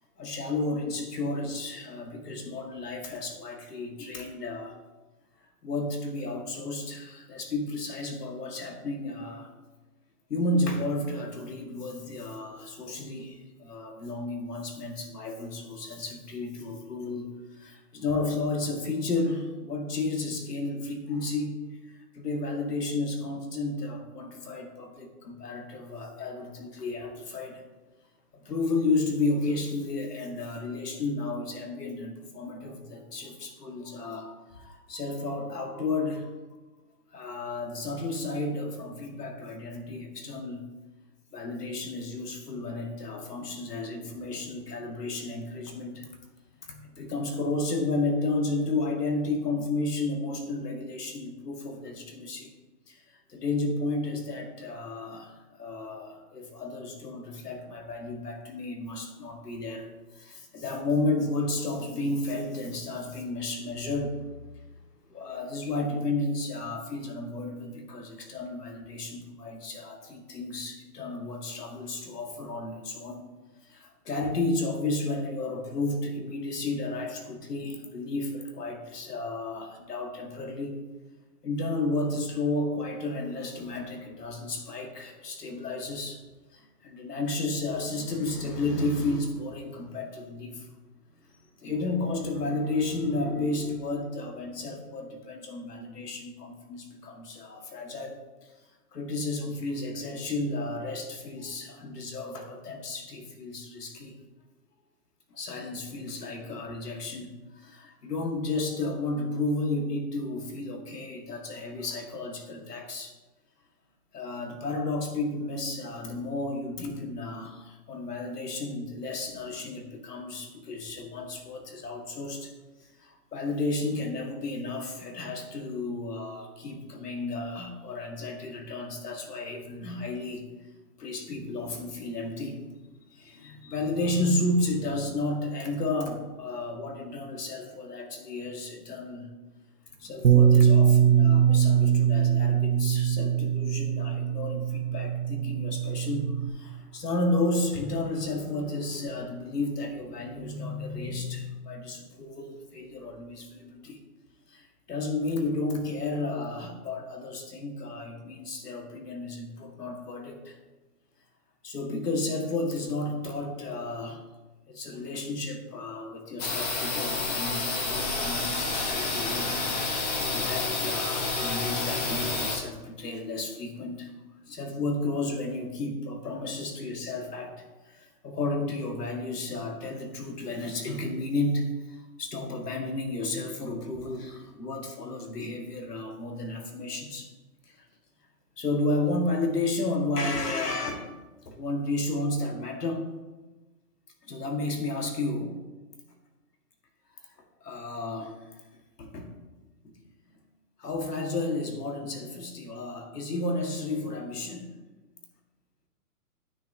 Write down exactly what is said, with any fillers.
Uh, shallow or insecure is uh, because modern life has quietly trained uh, worth to be outsourced. Let's be precise about what's happening. Uh, humans evolved uh, to read worth uh, socially. Uh, belonging once meant survival, so sensitivity to approval is not a flaw, it's a feature. What changed is scale and frequency. Today, validation is constant, uh, quantified, public, comparative, uh, algorithmically amplified. Approval used to be occasional and uh, relational, now it's ambient and performative. That shifts pulls uh, self out outward. Uh, the subtle side uh, from feedback to identity, external validation is useful when it uh, functions as information, calibration, encouragement. It becomes corrosive when it turns into identity confirmation, emotional regulation, proof of legitimacy. The danger point is that uh, uh, if others don't reflect my value back to me, it must not be there. At that moment, worth stops being felt and starts being mes- measured. Uh, this is why dependence uh, feels unavoidable because external validation provides uh, three things. Internal worth struggles to offer on its own. Clarity is obvious when you are approved. Immediacy it arrives quickly. Relief it quiets uh, doubt temporarily. Internal worth is slower, quieter, and less dramatic. It doesn't spike, it stabilizes. And in anxious uh, systems, stability feels boring compared to relief. The hidden cost of validation uh, based worth, uh, when self worth depends on validation, confidence becomes uh, fragile. Criticism feels essential, uh, rest feels undeserved, authenticity feels risky, silence feels like uh, rejection. You don't just uh, want approval, you need to feel okay. That's a heavy psychological tax. Uh, the paradox people miss, uh, the more you deepen uh, on validation, the less nourishing it becomes because once worth is outsourced, validation can never be enough. It has to uh, keep coming, uh, or anxiety returns. That's why even highly praised people often feel empty. Validation suits, it does not anchor uh, what internal self worth actually is. Eternal self worth is often uh, misunderstood as arrogance, self delusion, uh, ignoring feedback, thinking you're special. It's none of those. Internal self worth is uh, the belief that your value is not erased by disapproval, failure, or invisibility. It doesn't mean you don't care uh, about others think, uh, it means their opinion is input, not verdict. So, because self worth is not a thought, uh, it's a relationship uh, with yourself. People define self betrayal less frequent. Self worth grows when you keep uh, promises to yourself, act according to your values, uh, tell the truth when it's inconvenient, stop abandoning yourself for approval. Worth follows behavior uh, more than affirmations. So, do I want validation or do I uh, want reassurance that matter? So, that makes me ask you, uh, how fragile is modern self esteem? Uh, is ego necessary for ambition?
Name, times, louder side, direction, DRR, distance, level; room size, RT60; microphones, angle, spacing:
voice 1, 0.0-4.8 5.6-9.5 10.3-21.6 22.1-27.6 28.3-36.3 37.1-40.7 41.3-46.1 46.6-52.5 52.9-53.0 53.3-59.9 60.1-64.2 65.1-73.2 73.6-80.8 81.4-86.2 86.5-90.7 91.2-91.3 91.6-98.2 98.9-104.2 105.3-113.1 114.1-122.5 122.8-130.5 131.0-132.6 133.1-139.3 140.0-154.1 154.5-160.6 161.6-164.2 164.7-169.6 170.0-170.1 170.3-174.1 174.5-187.3 187.6-187.8 188.6-191.1 191.4-193.1 194.2-195.6 197.6-198.4 199.0-199.4 199.8-199.9 200.8-204.7, left 2 dB, 80° left, 3 dB, 1.7 m, -32 dB
Bass guitar, 140.2-146.5, right 8 dB, 45° right, 0.7 m, -22 dB
sound 1, 166.4-172.6, left 3 dB, 25° left, 0.9 m, -29 dB
10.0 x 6.4 x 2.7 m, 1.2 s
hypercardioid pair, 155°, 47 cm